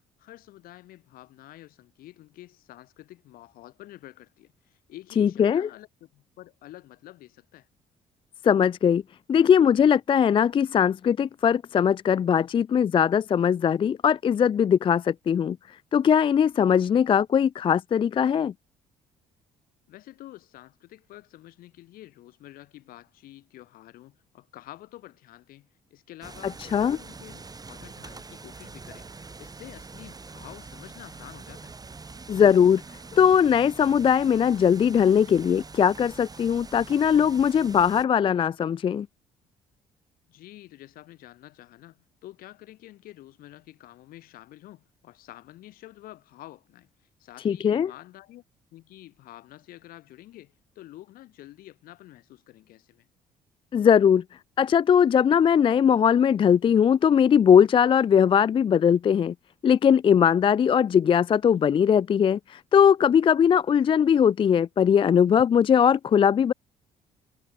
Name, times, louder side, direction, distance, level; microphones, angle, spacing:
voice 1, 0.0-7.7 19.9-31.8 40.3-48.4 48.7-53.1, left 15 dB, 75° left, 6.2 m, -48 dB
voice 2, 5.2-5.7 8.4-9.0 9.3-15.6 15.9-18.5 26.7-27.0 32.3-32.8 33.1-39.1 47.4-47.9 53.7-54.2 54.6-59.3 59.6-66.5, left 8 dB, 35° left, 0.4 m, -20 dB
sound 1, 26.2-38.0, right 4 dB, 25° right, 1.6 m, -44 dB
supercardioid pair, 65°, 15 cm